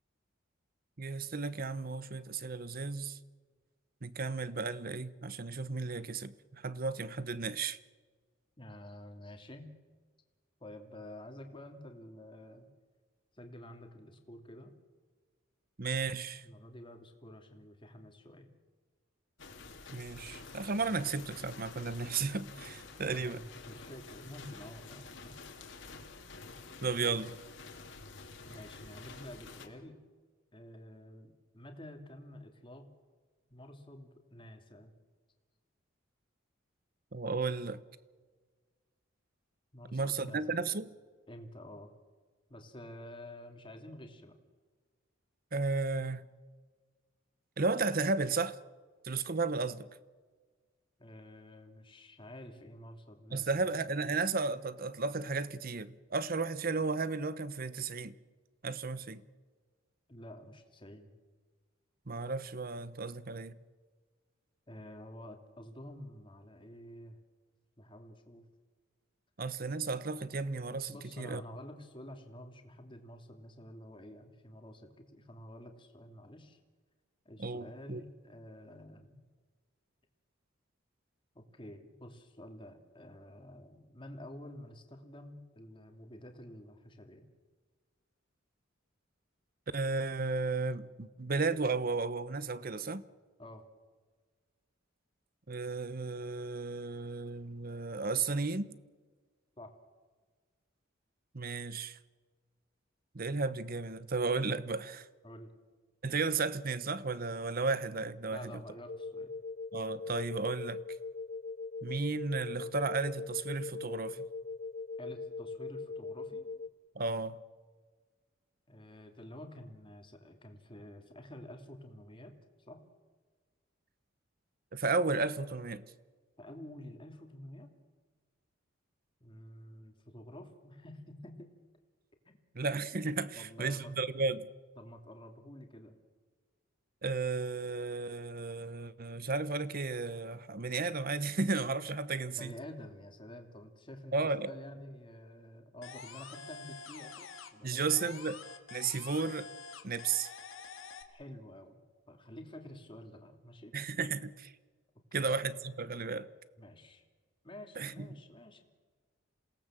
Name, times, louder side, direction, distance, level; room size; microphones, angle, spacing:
voice 1, 1.0-3.2 4.0-7.8 15.8-16.5 19.9-23.4 26.8-27.3 37.1-37.8 39.9-40.9 45.5-46.3 47.6-48.6 49.0-49.9 53.3-58.2 58.6-59.2 62.1-63.6 69.4-71.4 77.4-78.0 89.7-93.0 95.5-98.7 101.3-102.0 103.1-105.1 106.0-108.6 109.7-110.8 111.8-114.2 116.9-117.4 124.7-125.9 132.5-134.5 137.0-142.5 144.1-144.5 147.6-148.4 148.7-149.5 149.8-150.3 153.7-154.5 155.1-156.3 157.8-158.1, right 4 dB, 45° right, 0.9 m, -34 dB
voice 2, 8.6-9.7 10.6-12.7 13.3-14.7 16.4-18.5 23.0-26.2 27.0-27.2 28.4-30.0 30.5-32.8 33.5-34.9 39.7-40.6 41.3-41.9 42.5-44.4 51.0-54.1 60.1-61.1 64.7-67.2 67.8-68.5 70.9-76.6 77.2-79.2 81.3-87.3 93.4-93.7 99.6-99.7 105.2-105.5 108.3-109.4 115.0-116.6 118.7-122.4 122.7-122.8 126.4-127.7 129.2-131.5 132.2-132.4 133.3-133.9 134.8-136.0 142.4-148.2 151.1-151.8 152.1-153.8 155.1-155.3 156.6-157.0 157.4-158.6, left 1 dB, 25° left, 2.6 m, -50 dB
sound 1, 19.4-29.7, left 3 dB, 65° left, 2.9 m, -49 dB
sound 2, 108.9-116.7, left 4 dB, 45° left, 0.7 m, -41 dB
sound 3, 145.8-147.6 147.9-151.0, left 5 dB, 80° left, 2.2 m, -47 dB
27.5 x 18.0 x 7.5 m
head